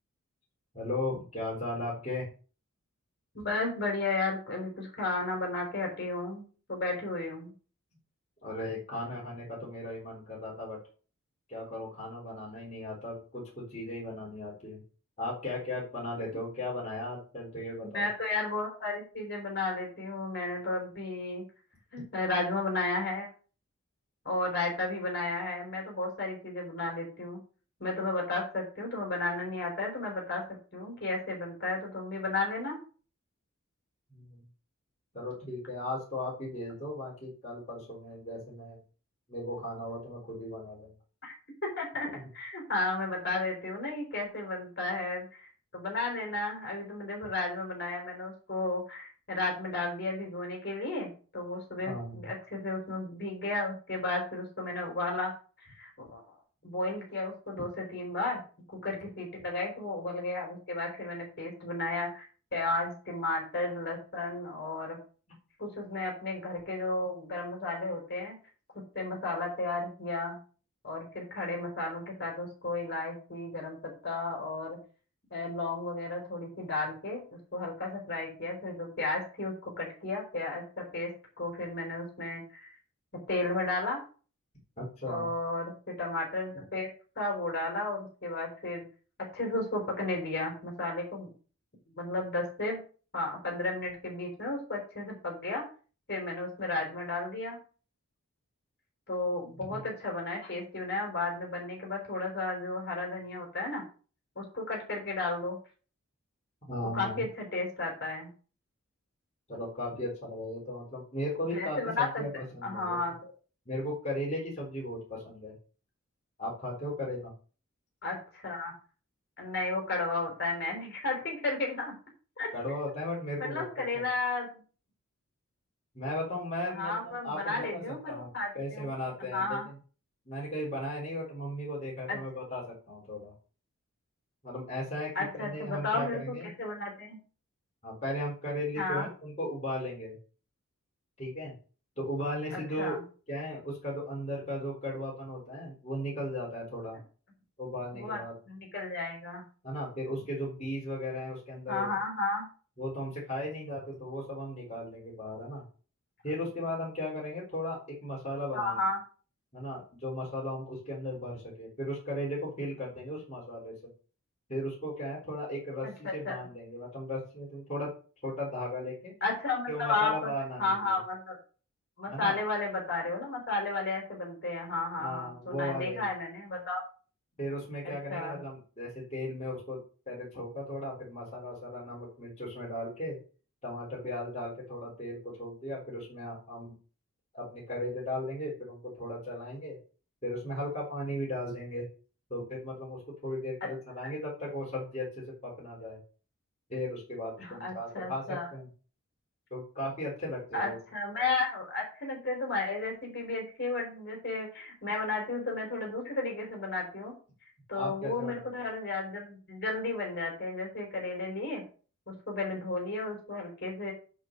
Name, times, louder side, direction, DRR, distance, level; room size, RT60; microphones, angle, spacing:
voice 1, 0.7-2.3 8.4-10.8 11.5-14.8 15.2-18.1 34.1-34.4 35.1-38.8 39.3-40.9 42.0-42.1 51.9-52.3 84.8-85.3 99.7-99.8 106.7-107.2 109.5-113.0 113.7-115.5 116.4-117.3 122.5-123.7 123.9-124.0 125.9-128.3 128.5-129.7 130.3-133.3 134.4-136.5 137.8-140.2 141.2-141.5 142.0-143.0 143.3-147.0 147.6-148.3 149.6-151.9 152.8-155.6 156.2-158.8 159.5-163.7 164.5-167.9 168.2-169.1 169.7-171.0 172.1-172.4 175.0-176.1 177.4-179.8 180.1-183.2 183.6-186.7 187.3-189.8 190.2-191.8 192.3-196.0 196.7-198.7 199.5-200.8 207.7-208.5, left 1 dB, 30° left, -5 dB, 4.0 m, -36 dB
voice 2, 3.3-6.4 6.7-7.5 17.8-21.4 21.9-23.3 24.2-27.4 27.8-32.8 41.2-41.3 41.6-45.5 45.7-55.3 55.6-56.2 56.6-58.4 58.7-62.2 62.5-65.0 65.6-68.3 68.7-70.4 70.8-74.8 75.3-82.7 83.3-84.0 85.1-86.9 87.2-88.8 89.2-91.3 91.9-92.8 93.1-95.6 96.1-97.6 99.1-103.8 104.3-105.6 106.9-108.3 111.5-112.2 112.6-113.3 118.0-118.7 119.4-121.9 122.4-122.5 123.4-124.6 126.7-128.9 129.3-129.7 132.1-132.2 135.1-137.2 138.8-139.1 142.5-143.0 147.9-148.2 148.5-149.4 151.7-152.5 158.5-159.0 165.8-166.5 169.2-170.3 170.6-171.4 172.0-176.8 177.8-178.4 193.6-193.7 197.4-198.5 200.5-207.1 207.7-211.6 212.1-213.9, left 3 dB, 50° left, 0 dB, 4.6 m, -33 dB
10.0 x 4.7 x 6.7 m, 0.38 s
head